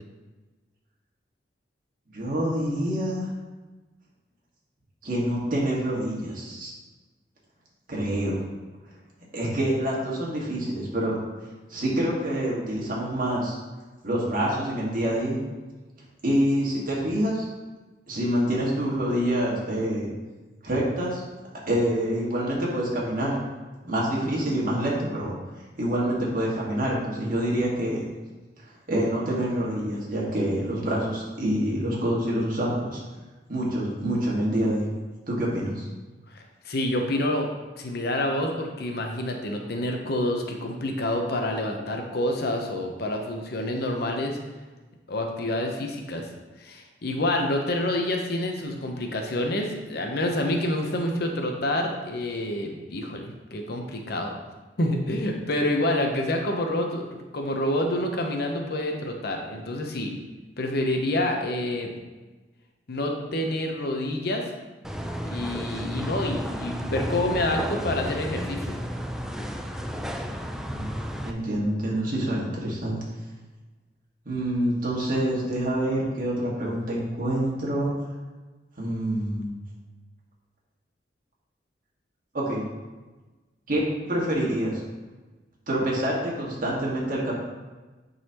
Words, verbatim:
Yo diría que no tener rodillas, creo. Es que las dos son difíciles, pero sí creo que utilizamos más los brazos en el día a día. Y si te fijas, si mantienes tus rodillas eh, rectas, eh, igualmente puedes caminar. Más difícil y más lento, pero igualmente puedes caminar. Entonces yo diría que eh, no tener rodillas, ya que los brazos y los codos sí los usamos mucho, mucho en el día a día. ¿Tú qué opinas? Sí, yo opino lo similar a vos porque imagínate no tener codos, qué complicado para levantar cosas o para funciones normales o actividades físicas. Igual, no tener rodillas tienen sus complicaciones, al menos a mí que me gusta mucho trotar, eh, híjole, qué complicado. Pero igual, aunque sea como robot, como robot uno caminando puede trotar, entonces sí, preferiría eh, no tener rodillas y, y no, y, y ver cómo me adapto para hacer ejercicio. Entiendo, entiendo, sí suena interesante. Mm, Entonces, deja ver qué otra pregunta encuentro. Mm, ok, ¿qué preferirías? ¿Tropezarte constantemente al caminar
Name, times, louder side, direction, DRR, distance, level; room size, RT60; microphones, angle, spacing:
voice 1, 2.1-3.3 5.0-6.7 7.9-8.4 9.3-11.2 11.7-13.6 14.0-15.4 16.2-17.5 18.1-20.1 20.6-21.2 21.7-23.3 23.8-25.3 25.8-28.0 28.9-33.0 33.5-34.9 35.3-35.9 70.7-70.9 71.2-73.0 74.3-77.9 78.8-79.5 82.3-82.6 83.7-83.8 84.1-84.8 85.7-87.3, right 1 dB, 50° right, -4 dB, 1.8 m, -26 dB
voice 2, 36.3-37.5 37.8-44.4 45.1-46.3 46.6-54.3 54.8-60.2 60.6-61.9 62.9-64.5 65.2-68.8, left 1 dB, 60° left, 3 dB, 0.8 m, -28 dB
sound 1, 64.8-71.3, equal, 5° right, 0.4 m, -32 dB
9.2 x 4.0 x 2.9 m, 1.2 s
head